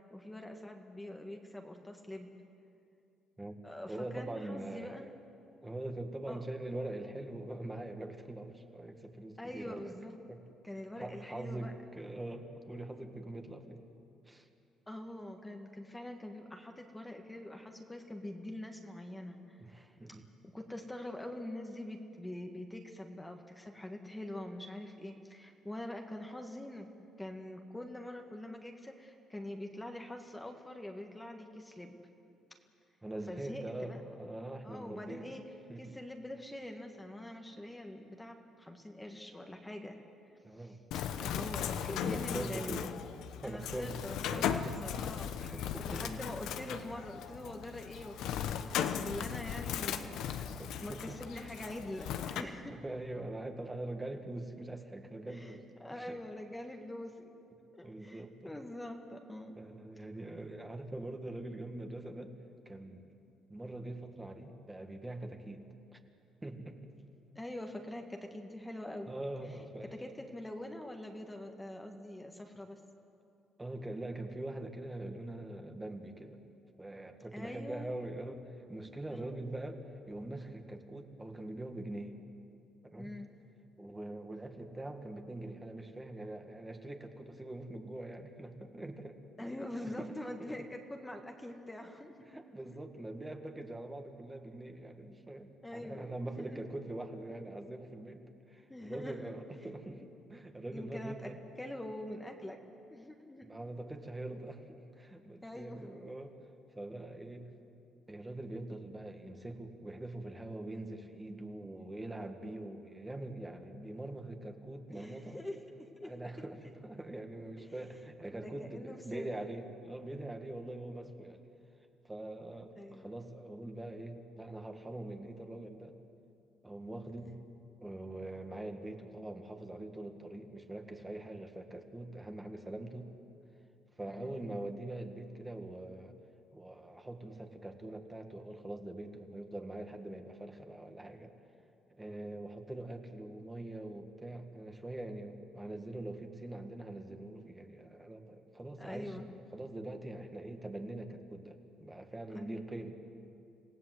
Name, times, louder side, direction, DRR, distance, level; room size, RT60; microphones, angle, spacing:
voice 1, 0.1-2.3 3.6-5.1 6.3-6.4 9.4-10.2 10.6-11.7 14.9-19.6 20.1-20.2 20.5-26.9 27.2-32.0 33.3-34.0 34.6-35.4 35.8-40.0 40.2-40.7 41.2-42.9 43.4-45.3 45.8-52.7 55.3-57.3 57.7-59.6 67.3-69.1 69.9-72.8 77.3-78.1 79.1-79.5 82.9-83.3 89.4-92.4 92.7-92.8 95.6-96.6 98.7-99.3 100.7-102.6 102.9-103.5 105.4-105.9 111.8-111.9 114.9-116.1 118.3-119.3 122.8-123.1 134.1-134.3 148.8-149.3 152.3-152.6, left 1 dB, 10° left, 3 dB, 1.6 m, -44 dB
voice 2, 3.9-5.1 5.6-9.9 10.3-10.4 11.0-13.8 14.3-14.5 19.6-20.3 33.0-35.4 35.7-35.9 40.4-40.8 42.0-42.9 43.4-44.8 45.4-46.1 50.1-51.2 52.7-55.6 55.9-56.2 57.8-58.6 59.6-62.3 62.7-63.0 63.5-65.7 65.9-66.0 66.4-66.8 69.1-70.1 73.6-76.4 76.8-82.2 82.8-83.2 83.8-90.1 90.4-90.5 92.3-101.4 103.4-106.4 106.8-107.5 108.1-115.4 116.0-121.4 122.0-125.9 126.6-127.3 127.8-133.1 134.0-136.2 136.5-141.3 141.9-152.9, right 1 dB, 15° right, 4 dB, 1.8 m, -43 dB
Bird, 40.9-52.4, left 9 dB, 75° left, 1.0 m, -37 dB
27.0 x 17.0 x 7.8 m, 2.6 s
cardioid pair, 100°, 0 cm